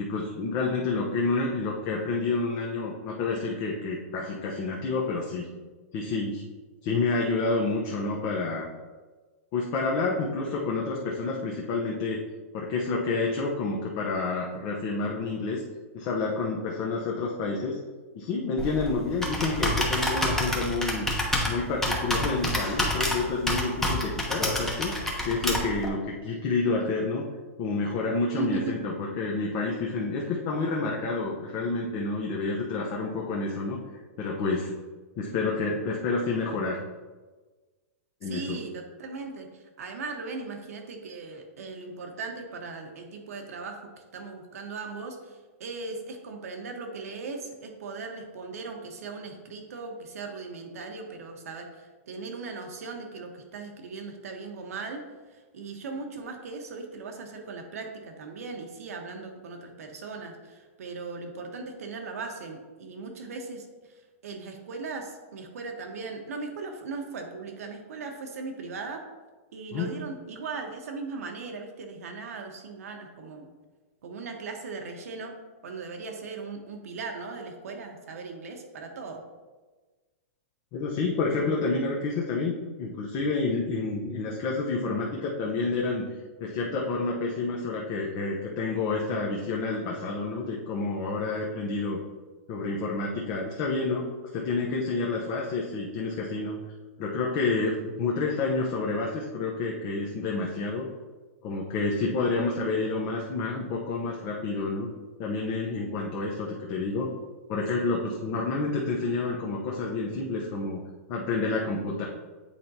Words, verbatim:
Y pues, realmente lo que en un lo que aprendí en un año, no te voy a decir que que casi, casi nativo, pero sí, sí, sí, sí me ha ayudado mucho, ¿no? Para, pues, para hablar incluso con otras personas, principalmente porque es lo que he hecho como que para reafirmar mi inglés, es hablar con personas de otros países, y sí, me entienden muy bien. Dicen que que tengo un acento muy muy particular de mi país, y creo que eso es muy difícil de quitar, aparte, que es lo que lo que he querido hacer, ¿no? Como mejorar mucho mi acento, porque en mi país dicen: "Es que está muy remarcado, realmente, ¿no? Y deberías de trabajar un poco en eso", ¿no? Pero, pues, espero que espero sí mejorar en eso. Sí, totalmente. Además, Rubén, imagínate que eh, lo importante para el, el tipo de trabajo que estamos buscando ambos es, es comprender lo que lees, es poder responder, aunque sea un escrito, que sea rudimentario, pero saber, tener una noción de que lo que estás escribiendo está bien o mal. Y yo mucho más que eso, ¿viste? Lo vas a hacer con la práctica también, y sí, hablando con otras personas, pero lo importante es tener la base. Y muchas veces en las escuelas, mi escuela también, no, mi escuela fu- no fue pública, mi escuela fue semi privada y nos Ujú. dieron igual, de esa misma manera, viste, desganado, sin ganas, como, como una clase de relleno, cuando debería ser un, un pilar, ¿no? De la escuela, saber inglés para todo. Eso sí, por ejemplo, también ahora que dices también, inclusive en en en las clases de informática también eran de cierta forma pésimas, ahora que que que tengo esta visión al pasado, ¿no? De cómo ahora he aprendido sobre informática. Está bien, ¿no? Pues te tienen que enseñar las bases y tienes que así, ¿no? Pero creo que como tres años sobre bases, creo que que es demasiado, como que sí podríamos haber ido más má un poco más rápido, ¿no? También en en cuanto a esto de que te digo. Por ejemplo, pues, normalmente te enseñaban como cosas bien simples, como aprender la computa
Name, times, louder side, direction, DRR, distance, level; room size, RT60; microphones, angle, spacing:
voice 1, 0.0-5.5 5.9-6.4 6.8-8.7 9.5-12.2 12.5-15.6 15.9-17.8 18.1-21.1 21.5-24.9 25.2-27.3 27.6-33.8 34.2-34.7 35.2-36.8 38.2-38.6 69.7-69.9 80.7-86.1 86.4-92.0 92.5-94.1 94.3-96.6 97.0-100.9 101.4-104.9 105.2-107.1 107.5-110.8 111.1-112.0, left 3 dB, 40° left, -2 dB, 0.8 m, -29 dB
Computer keyboard, 18.6-25.9, left 1 dB, 5° left, 0.9 m, -28 dB
voice 2, 28.4-28.8 38.2-55.0 55.3-69.0 69.5-73.5 74.0-75.3 75.6-79.2, right 4 dB, 80° right, 3 dB, 1.2 m, -38 dB
8.4 x 4.4 x 2.8 m, 1.3 s
hypercardioid pair, 145°, 8 cm